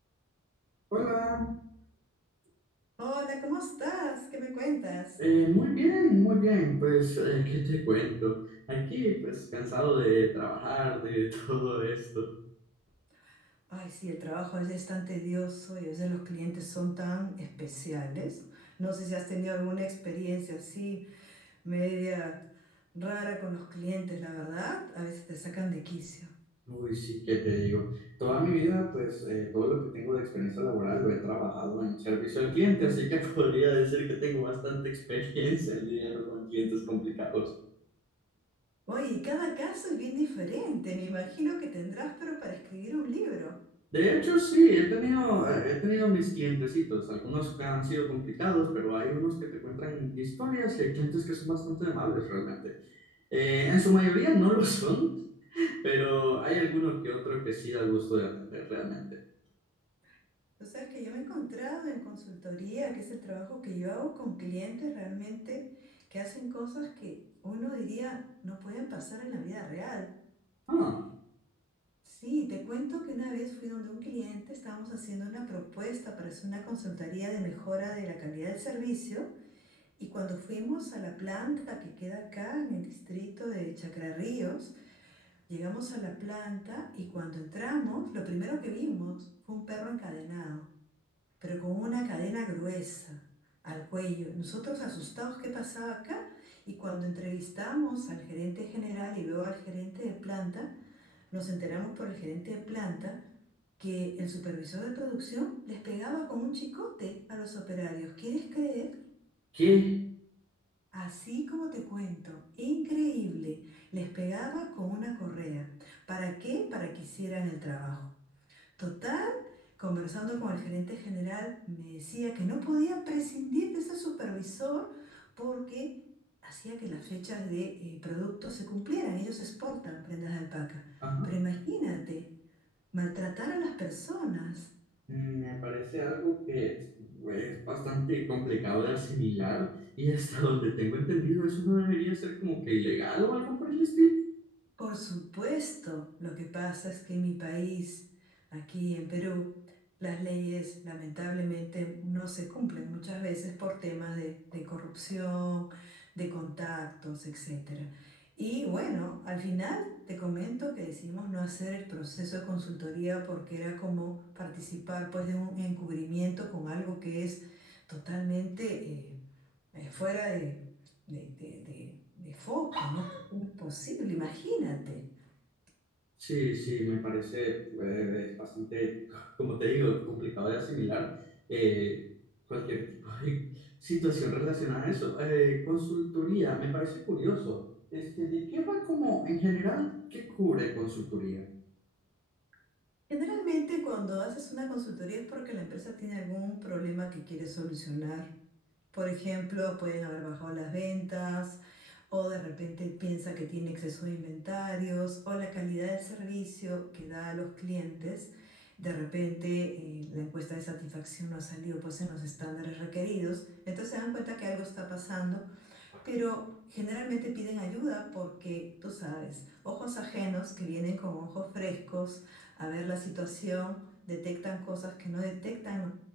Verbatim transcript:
Hola, Hola, ¿cómo estás? ¿Qué me cuentas? eh, muy bien, muy bien. Pues, eh, ¿qué te cuento? Aquí, pues, cansado de trabajar, de todo esto. Ay, sí, el trabajo a veces es tan tedioso y a veces los clientes son tan especiales. No sé si has tenido alguna experiencia así, media rara con los clientes, la verdad. A veces te sacan de quicio. Uy, sí, ¿qué te digo? Toda mi vida, pues, eh, todo lo que tengo de experiencia laboral lo he trabajado en servicio al cliente, así que podría decir que tengo bastante experiencia lidiando con clientes complicados. Oye, y cada caso es bien diferente. Me imagino que tendrás, pero para escribir un libro. De hecho, sí, he tenido, eh, he tenido mis clientecitos, algunos que han sido complicados, pero hay unos que te cuentan historias y hay clientes que son bastante amables realmente. Eh, en su mayoría no lo son, pero hay alguno que otro que sí da gusto de atender realmente. Tú sabes que yo me he encontrado en consultoría, que es el trabajo que yo hago con clientes realmente que hacen cosas que uno diría no pueden pasar en la vida real. Ah, Sí, te cuento que una vez fui donde un cliente, estábamos haciendo una propuesta para hacer una consultoría de mejora de la calidad del servicio y cuando fuimos a la planta que queda acá en el distrito de Chacrarríos, llegamos a la planta y cuando entramos, lo primero que vimos fue un perro encadenado, pero con una cadena gruesa al cuello. Nosotros asustados, ¿qué pasaba acá? Y cuando entrevistamos al gerente general y luego al gerente de planta, nos enteramos por el gerente de planta que el supervisor de producción les pegaba con un chicote a los operarios. ¿Quieres creer? ¿qué? Así como te cuento, increíble. Les pegaba con una correa. ¿Para qué? Para que hicieran el trabajo. Total, conversando con el gerente general, me decía que no podía prescindir de ese supervisor porque hacía que las fechas de eh, productos se cumplieran. Ellos exportan prendas de alpaca. Ajá. Pero imagínate, maltratar a las personas. Mm, Me parece algo que es, es bastante complicado de asimilar y hasta donde tengo entendido eso no debería ser como que ilegal o algo por el estilo. Por supuesto, lo que pasa es que en mi país, aquí en Perú, las leyes lamentablemente no se cumplen muchas veces por temas de, de corrupción, de contactos, etcétera. Y bueno, al final te comento que decidimos no hacer el proceso de consultoría porque era como participar pues de un encubrimiento con algo que es totalmente eh, eh, fuera de, de, de- de- de foco, ¿no? Imposible, imagínate. Sí, sí, me parece eh, es bastante, como te digo, complicado de asimilar eh, cualquier tipo de situación relacionada a eso. Eh, consultoría, me parece curioso. Este, ¿de qué va como en general? ¿Qué cubre consultoría? Generalmente cuando haces una consultoría es porque la empresa tiene algún problema que quiere solucionar. Por ejemplo, pueden haber bajado las ventas o de repente piensa que tiene exceso de inventarios o la calidad del servicio que da a los clientes. De repente eh, la encuesta de satisfacción no ha salido pues en los estándares requeridos. Entonces se dan cuenta que algo está pasando, pero generalmente piden ayuda porque, tú sabes, ojos ajenos que vienen con ojos frescos a ver la situación, detectan cosas que no detectan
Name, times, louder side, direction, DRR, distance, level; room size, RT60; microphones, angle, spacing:
voice 1, 0.9-1.5 5.2-12.3 26.7-37.5 43.9-53.0 53.3-55.1 55.5-59.0 70.7-71.0 109.5-110.0 131.0-131.3 135.1-139.7 140.0-144.2 172.7-173.2 176.2-181.1 181.5-182.0 182.5-187.6 187.9-191.5 215.9-216.0, right 1 dB, 25° right, -5 dB, 0.7 m, -29 dB
voice 2, 3.0-5.2 13.1-26.3 38.9-43.5 60.0-60.2 60.6-67.2 67.4-70.1 72.0-79.3 79.5-90.6 91.4-93.2 93.6-103.3 103.8-108.9 110.9-118.1 118.5-125.9 126.4-132.3 132.9-134.7 144.8-149.5 150.0-169.2 169.7-170.6 171.1-173.0 173.3-175.1 193.1-198.3 198.9-225.9, right 1 dB, 45° right, -3 dB, 1.5 m, -37 dB
5.3 x 3.4 x 2.3 m, 0.65 s
head